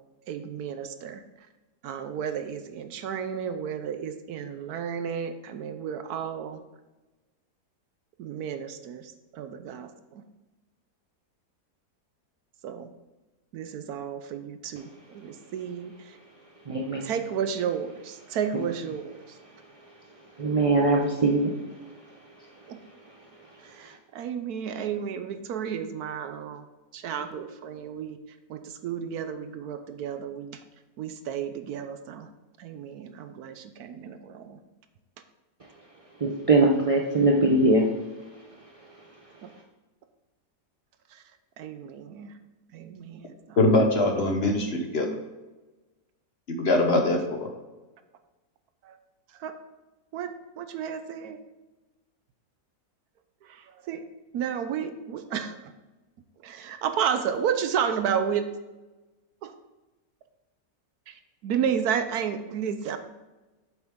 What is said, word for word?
a minister. Uh, whether it's in training, whether it's in learning, I mean, we're all ministers of the gospel. So this is all for you to receive. Amen. Take what's yours. Take what's yours. Amen. I receive it. Amen. Amen. Victoria is my um, childhood friend. We went to school together. We grew up together. We we stayed together. So, amen. I'm glad she came in the room. It's been a blessing to be here. Amen. Amen. What about y'all doing ministry together? You forgot about that for? Huh? What? What you had said? See, now we, we Apostle, what you talking about with Denise? I, I ain't listen.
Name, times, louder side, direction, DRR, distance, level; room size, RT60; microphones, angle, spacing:
voice 1, 0.3-1.2 1.8-6.6 8.2-10.2 12.6-12.9 13.5-16.1 17.0-19.2 22.7-22.8 23.6-26.6 26.9-28.2 28.5-30.6 31.0-32.3 32.6-34.6 39.4-39.5 41.1-41.2 41.6-42.3 42.7-43.6 48.8-49.0 49.4-49.5 50.1-51.4 53.4-54.1 54.3-55.7 56.4-58.4 61.4-63.0, right 8 dB, 75° right, 9 dB, 1.1 m, -32 dB
voice 2, 16.7-17.1 20.4-21.5 36.2-37.8, right 2 dB, 50° right, 0 dB, 0.4 m, -21 dB
voice 3, 43.6-45.1 46.5-47.5, left 2 dB, 45° left, 3 dB, 1.1 m, -23 dB
7.8 x 7.2 x 3.6 m, 1.1 s
omnidirectional pair, 1.7 m